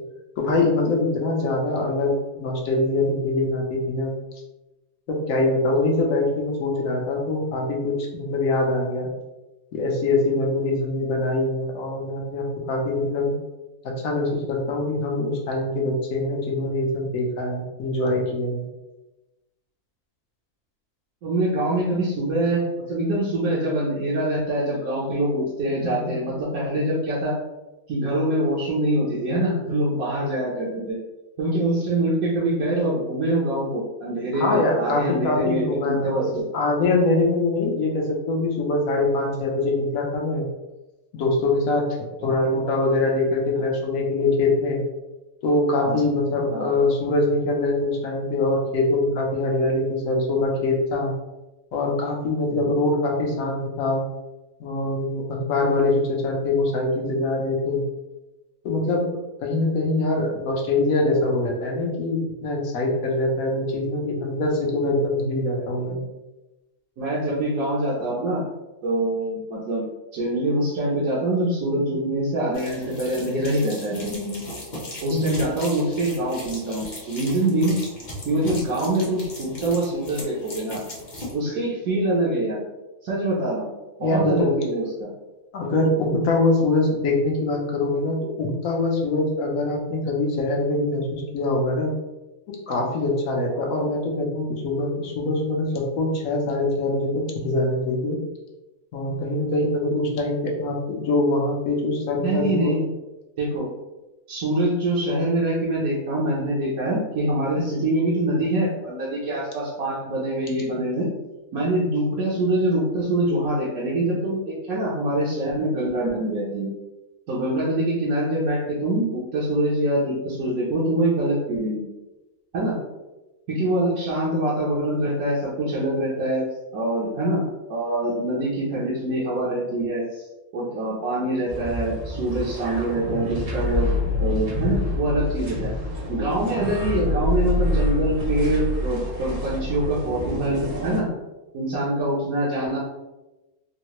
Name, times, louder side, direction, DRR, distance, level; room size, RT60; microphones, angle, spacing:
voice 1, 0.4-4.2 5.1-9.1 9.7-13.3 14.0-18.7 34.3-40.4 41.1-41.8 42.2-44.8 45.4-51.1 51.7-54.0 54.6-57.8 58.6-66.0 75.1-75.4 84.0-84.6 85.5-91.9 92.7-98.2 98.9-102.8, left 2 dB, 70° left, -1 dB, 1.1 m, -23 dB
voice 2, 21.2-22.6 22.9-27.3 27.9-31.0 31.4-36.4 42.2-42.3 43.6-43.7 45.7-46.0 46.5-46.7 65.5-66.0 67.0-68.4 68.8-69.9 70.1-74.4 75.0-77.8 78.2-80.8 81.3-82.6 83.0-83.7 84.1-85.1 93.5-93.7 102.2-102.9 103.4-103.7 104.3-111.1 111.5-116.7 117.3-121.8 122.5-122.8 123.5-126.4 126.7-127.4 127.7-130.2 130.5-135.7 136.1-141.1 141.5-142.8, right 1 dB, 75° right, -7 dB, 1.2 m, -24 dB
sound 1, 72.5-81.3, left 1 dB, 40° left, 0.8 m, -38 dB
sound 2, 131.5-141.0, left 1 dB, 50° right, 0.9 m, -27 dB
3.7 x 2.1 x 2.9 m, 1.0 s
omnidirectional pair, 1.6 m